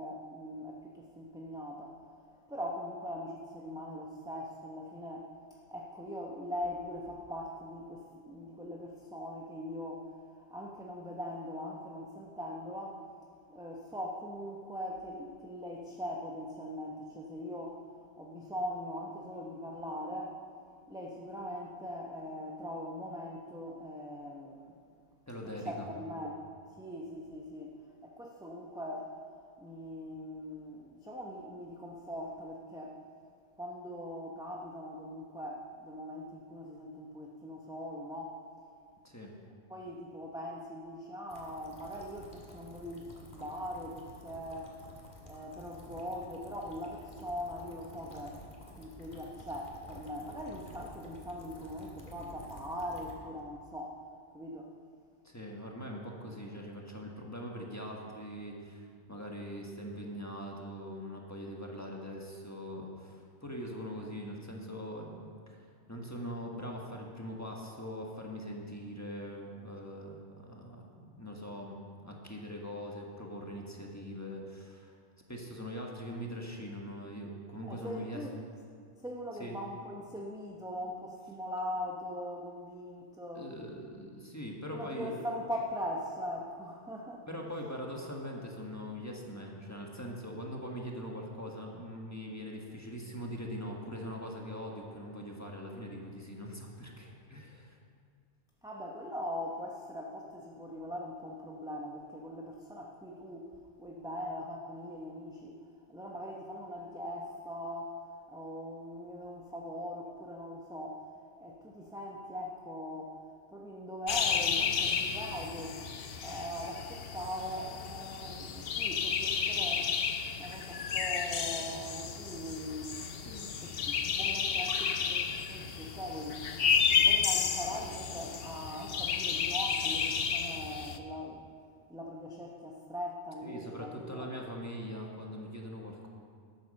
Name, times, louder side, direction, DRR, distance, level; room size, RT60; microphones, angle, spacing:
voice 1, 0.0-13.1 13.5-20.4 20.9-24.8 25.6-26.4 26.7-29.2 29.6-33.0 33.6-38.4 39.7-44.8 45.2-48.4 48.8-54.0 54.3-54.8 77.6-78.4 79.0-83.5 84.7-87.3 98.6-105.6 105.9-119.9 120.4-123.0 123.6-126.4 126.9-131.5 131.9-134.3, equal, 5° right, -3 dB, 0.9 m, -41 dB
voice 2, 25.3-25.9 39.0-39.4 55.2-71.8 72.0-74.9 75.3-78.3 79.4-79.6 83.3-85.2 87.3-97.7 123.2-123.5 133.4-136.1, equal, 15° left, -1 dB, 1.5 m, -42 dB
sound 1, 41.3-53.1, left 1 dB, 40° left, 2.2 m, -51 dB
sound 2, 114.1-131.0, left 7 dB, 60° left, 0.9 m, -32 dB
12.5 x 8.7 x 6.5 m, 2.1 s
omnidirectional pair, 1.2 m